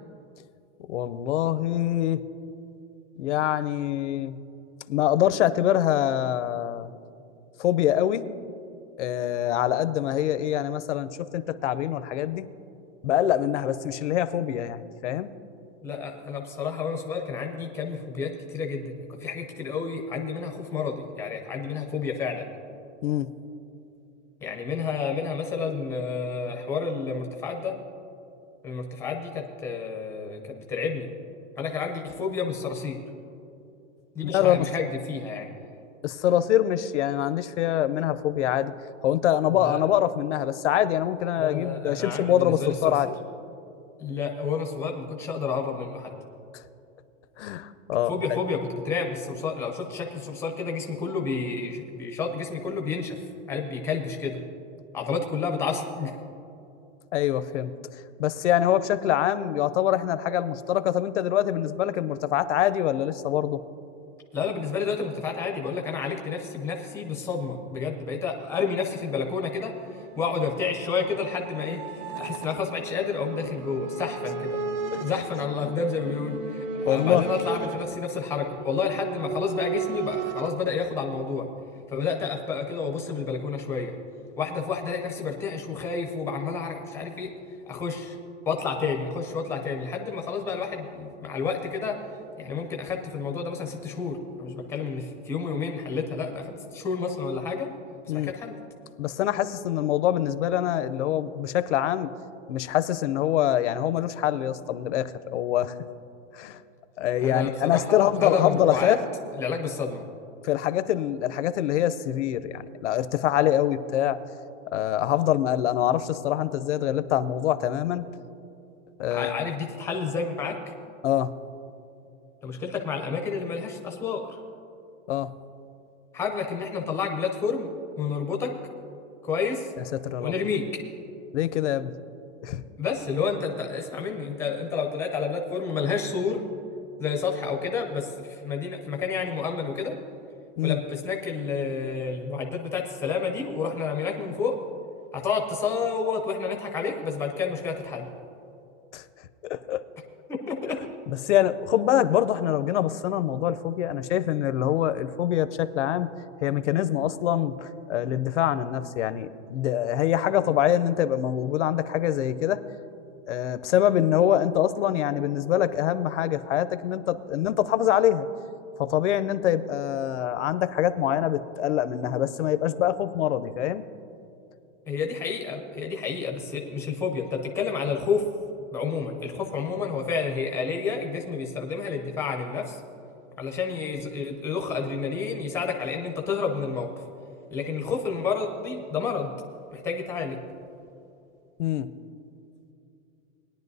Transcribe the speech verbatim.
والله يعني ما اقدرش اعتبرها فوبيا قوي، آه على قد ما هي ايه يعني، مثلا شفت انت التعابين والحاجات دي بقلق منها، بس مش اللي هي فوبيا يعني، فاهم؟ لا انا بصراحه وانا صغير كان عندي كم فوبيات كتيره جدا، كان في حاجات كتير قوي عندي منها خوف مرضي، يعني عندي منها فوبيا فعلا. امم يعني منها منها مثلا آه، حوار المرتفعات ده. المرتفعات دي كانت آه، كانت بترعبني. انا كان عندي فوبيا من الصراصير، دي لا مش ه- لا مش بس هكدب فيها يعني. الصراصير مش يعني ما عنديش فيها منها فوبيا عادي. هو انت انا بق... انا لا بقرف منها بس عادي، انا ممكن اجيب انا انا شبشب عندي واضرب بالنسبه لي الصرصار عادي. الصراصير، لا وانا صغير ما كنتش اقدر اقرب منه حتى. كانت اه فوبيا فوبيا كنت بترعب من الصرصار، لو شفت شكل الصرصار كده جسمي كله بي... بيشاط، جسمي كله بينشف، عارف بيكلبش كده، عضلاتي كلها بتعصب. ايوه فهمت. بس يعني هو بشكل عام يعتبر احنا الحاجه المشتركه. طب انت دلوقتي بالنسبه لك المرتفعات عادي ولا لسه برضه؟ لا لا بالنسبه لي دلوقتي المرتفعات عادي، بقول لك انا عالجت نفسي بنفسي بالصدمه بجد، بقيت ارمي نفسي في البلكونه كده واقعد ارتعش شويه كده لحد ما ايه، احس ان انا خلاص ما بقتش قادر، اقوم داخل جوه سحفا كده، زحفا على الاقدام زي ما بيقولوا. آه، بعدين والله اطلع اعمل في نفسي نفس الحركه والله، لحد ما خلاص بقى جسمي بقى خلاص بدا ياخد على الموضوع، فبدات اقف بقى كده وابص من البلكونه شويه، واحده في واحده الاقي نفسي برتعش وخايف وعمال اعرق مش عارف ايه، اخش واطلع تاني، اخش واطلع تاني، لحد ما خلاص بقى الواحد مع الوقت كده، يعني ممكن اخدت في الموضوع ده مثلا ست شهور، أنا مش بتكلم ان في في يوم ويومين حلتها، لا اخدت ست شهور مثلا ولا حاجه، بس بعد كده امم اتحلت. بس انا حاسس ان الموضوع بالنسبه لي انا اللي هو بشكل عام مش حاسس ان هو يعني هو ملوش حل يا اسطى من الاخر هو. انا يعني انا ستيل بصراحه هفضل انا من هفضل اخاف رعاة العلاج بالصدمه. في الحاجات ال- الحاجات اللي هي السيفير، يعني لا ارتفاع عالي قوي بتاع، آه، هفضل مقلق. انا ما اعرفش الصراحه انت ازاي اتغلبت على الموضوع تماما. ع- اه عارف دي تتحل ازاي معاك؟ اه انت مشكلتك مع الاماكن اللي ملهاش اسوار، اه حابك ان احنا نطلعك بلاتفورم ونربطك كويس يا ساتر يا رب. ونرميك. ليه كده يا ابني؟ بس اللي هو انت انت اسمع مني، انت انت لو طلعت على بلاتفورم ملهاش سور زي سطح او كده، بس في مدينه في مكان يعني مؤمن وكده، امم ولبسناك ال- المعدات بتاعت السلامه دي ورحنا رميناك من فوق، هتقعد تصوت واحنا نضحك عليك، بس بعد كده المشكله هتتحل. بس يعني خد بالك برضه احنا لو جينا بصينا لموضوع الفوبيا، انا شايف ان اللي هو الفوبيا بشكل عام هي ميكانيزم اصلا آه، للدفاع عن النفس. يعني ده هي حاجه طبيعيه ان انت يبقى موجود عندك حاجه زي كده، آه، بسبب ان هو انت اصلا يعني بالنسبه لك اهم حاجه في حياتك ان انت ان انت تحافظ عليها. فطبيعي ان انت يبقى عندك حاجات معينه بتقلق منها، بس ما يبقاش بقى خوف مرضي، فاهم؟ هي دي حقيقه، هي دي حقيقه، بس مش الفوبيا، انت بتتكلم على الخوف عموما. الخوف عموما هو فعلا هي آلية الجسم بيستخدمها للدفاع عن النفس، علشان يز- يضخ ادرينالين يساعدك على ان انت تهرب من الموقف. لكن الخوف المرضي ده مرض محتاج يتعالج. امم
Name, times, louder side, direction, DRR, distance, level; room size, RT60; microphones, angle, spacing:
voice 1, 0.9-2.2 3.2-4.4 4.9-6.9 7.6-8.2 9.0-12.5 13.0-15.3 23.0-23.3 34.3-34.7 36.0-38.7 39.0-43.1 47.4-48.4 57.1-57.7 58.2-63.6 74.9-75.0 76.8-77.2 98.1-98.3 99.0-102.1 102.5-105.7 106.3-106.6 107.0-109.0 110.4-114.2 114.7-118.0 119.0-119.5 121.0-121.3 125.1-125.3 130.0-130.3 131.3-131.9 132.4-132.6 140.6-140.8 148.9-149.0 149.4-149.8 151.1-156.1 156.4-162.6 163.3-168.3 168.8-173.8 191.6-191.9, left 12 dB, 70° left, 13 dB, 0.7 m, -24 dB
voice 2, 15.8-22.5 24.4-27.8 28.6-31.1 31.6-33.0 34.1-35.5 39.5-39.8 41.4-43.1 44.0-46.1 48.1-53.2 53.5-54.4 54.9-56.1 64.3-74.6 75.0-81.5 81.9-83.9 84.4-87.3 87.7-88.2 88.5-92.0 92.4-97.7 98.1-98.6 107.2-108.9 109.4-110.1 119.1-120.7 122.4-124.4 126.1-127.7 128.0-128.5 129.2-129.7 130.2-130.6 132.8-136.4 137.0-140.0 140.6-144.6 145.1-148.1 150.3-150.8 174.9-178.3 178.7-182.8 183.4-186.9 187.5-189.3 189.7-190.4, left 5 dB, 5° left, 1 dB, 0.6 m, -30 dB
sound 1, 69.8-80.5, right 4 dB, 60° right, 1.1 m, -34 dB
20.0 x 10.5 x 2.7 m, 2.7 s
hypercardioid pair, 160°, 38 cm